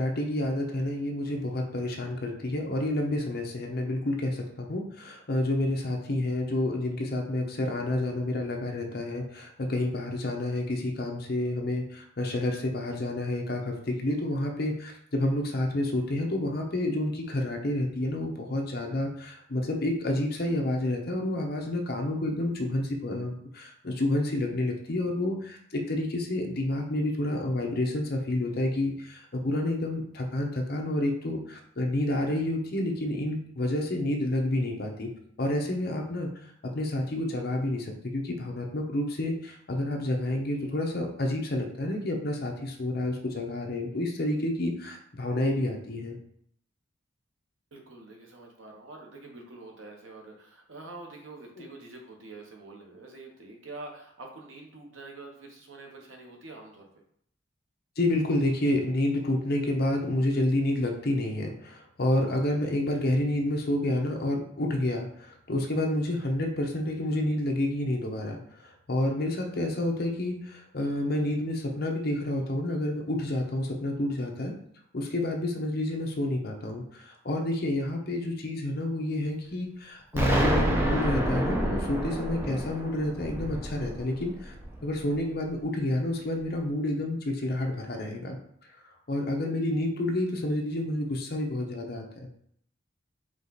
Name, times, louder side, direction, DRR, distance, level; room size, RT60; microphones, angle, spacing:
voice 1, 0.0-35.1 35.4-36.3 36.6-46.2 51.6-51.7 58.0-74.5 74.9-84.5 84.8-88.4 89.1-92.3, left 1 dB, 50° left, 2 dB, 0.8 m, -29 dB
voice 2, 47.7-56.8, right 2 dB, 85° right, 1 dB, 1.0 m, -46 dB
Explosion, 80.1-85.0, equal, 10° right, 0.6 m, -28 dB
4.9 x 2.4 x 4.0 m, 0.69 s
head